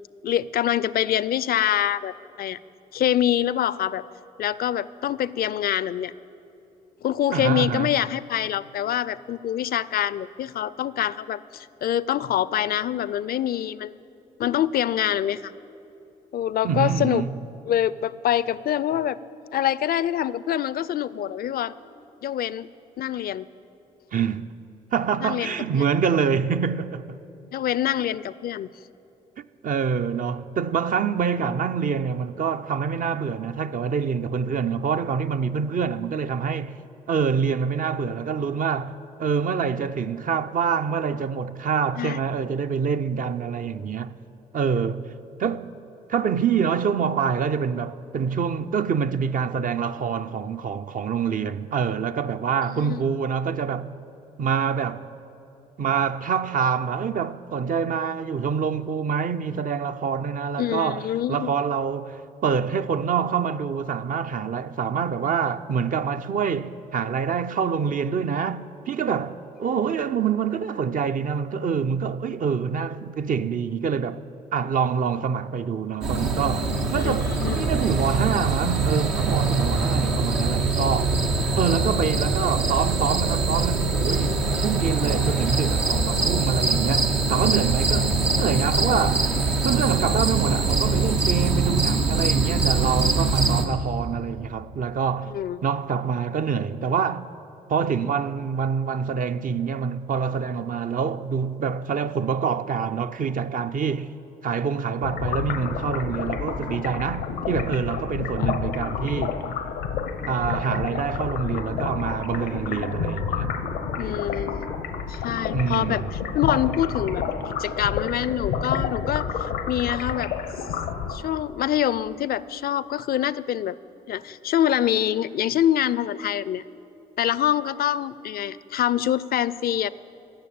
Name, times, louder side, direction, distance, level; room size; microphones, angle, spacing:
voice 1, 0.2-2.6 2.9-4.0 4.4-6.1 7.0-13.9 14.4-15.5 16.3-17.2 17.7-19.2 19.5-21.7 22.2-22.7 23.0-23.5 25.2-25.5 27.5-28.7 42.0-42.2 52.6-53.0 60.6-61.6 76.9-77.7 95.3-95.6 108.4-108.5 114.0-114.7 115.1-116.0 116.3-120.3 121.1-123.8 124.1-126.6 127.2-129.9, left 11 dB, 55° left, 0.4 m, -25 dB
voice 2, 7.3-7.9 16.6-17.4 24.1-24.5 24.9-27.2 29.4-36.7 37.1-38.9 39.2-44.1 44.5-45.1 45.4-45.8 46.1-53.9 54.4-55.1 55.8-74.2 74.5-81.2 81.6-89.2 89.6-95.3 95.6-97.3 97.7-104.1 104.4-109.4 110.3-113.6 115.5-116.1, right 6 dB, 50° right, 0.6 m, -26 dB
sound 1, 76.0-93.6, right 3 dB, 80° right, 1.1 m, -23 dB
sound 2, 105.0-121.5, left 6 dB, 85° left, 0.8 m, -29 dB
15.5 x 6.8 x 8.5 m
hypercardioid pair, 40°, 18 cm